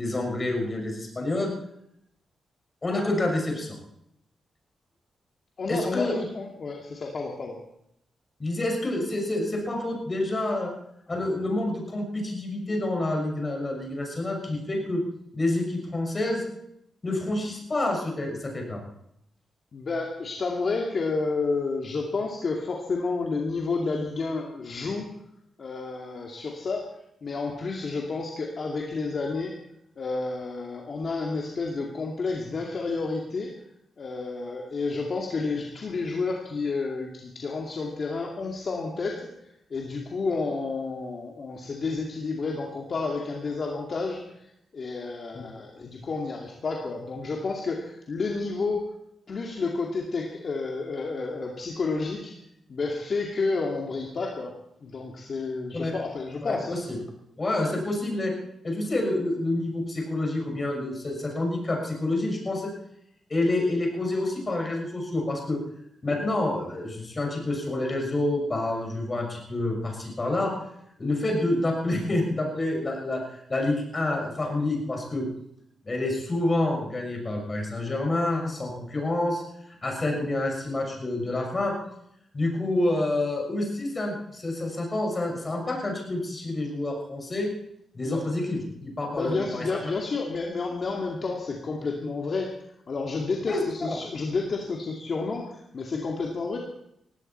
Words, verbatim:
les Anglais ou bien les Espagnols, on n'a que de la déception. On a, est-ce on que... a... Ouais, c'est ça, pardon, pardon. Je disais, est-ce que c'est, c'est, c'est pas faute déjà à le, le manque de compétitivité dans la Ligue, la, la Ligue nationale qui fait que les équipes françaises ne franchissent pas ce, cette étape? Ben, je t'avouerai que je pense que forcément le niveau de la Ligue un joue euh, sur ça, mais en plus je pense qu'avec les années, euh, on a une espèce de complexe d'infériorité. Euh, et je pense que les, tous les joueurs qui, euh, qui, qui rentrent sur le terrain ont ça en tête, et du coup on, on s'est déséquilibré, donc on part avec un désavantage, et, euh, et du coup on n'y arrive pas, quoi. Donc je pense que le niveau plus le côté tech, euh, euh, psychologique ben, fait qu'on ne brille pas, quoi. Donc c'est, je ouais, pense, je ouais, pense. Possible. Ouais, c'est possible, et, et tu sais le, le niveau psychologique ou bien le, cet handicap psychologique, je pense Et les, et les causer aussi par les réseaux sociaux, parce que maintenant, je suis un petit peu sur les réseaux, bah, je vois un petit peu par-ci par-là, le fait de, d'appeler, d'appeler la, la, la Ligue un Farm League, parce qu'elle est souvent gagnée par le Paris Saint-Germain, sans concurrence, à sept ou bien à six matchs de, de la fin. Du coup, euh, aussi, ça, ça, ça, ça, ça, ça impacte un petit peu le psychique des joueurs français, des autres équipes. Ils parlent pas bien, de bien, bien sûr, mais, mais, en, mais en même temps, c'est complètement vrai. Alors je déteste, ce, je déteste ce surnom, mais c'est complètement vrai.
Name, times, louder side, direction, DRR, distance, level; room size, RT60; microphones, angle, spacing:
voice 1, 0.0-1.5 2.8-3.8 5.7-6.2 8.4-10.7 11.1-15.0 15.3-16.4 17.0-18.8 55.7-55.9 56.4-57.0 57.4-58.3 58.6-62.7 63.3-65.6 66.0-70.6 71.0-75.3 75.8-79.4 79.8-81.8 82.3-87.5 87.9-89.8 93.5-94.0, left 2 dB, 30° left, 1 dB, 6.3 m, -28 dB
voice 2, 5.6-7.6 19.7-25.1 25.6-26.8 27.2-29.5 30.0-33.5 34.0-39.3 39.7-44.4 44.7-48.8 49.3-52.3 52.7-54.5 54.8-56.8 88.0-88.2 89.1-92.5 92.9-96.6, left 4 dB, 50° left, 0 dB, 2.3 m, -30 dB
19.5 x 16.0 x 4.5 m, 0.76 s
cardioid pair, 105°, 0 cm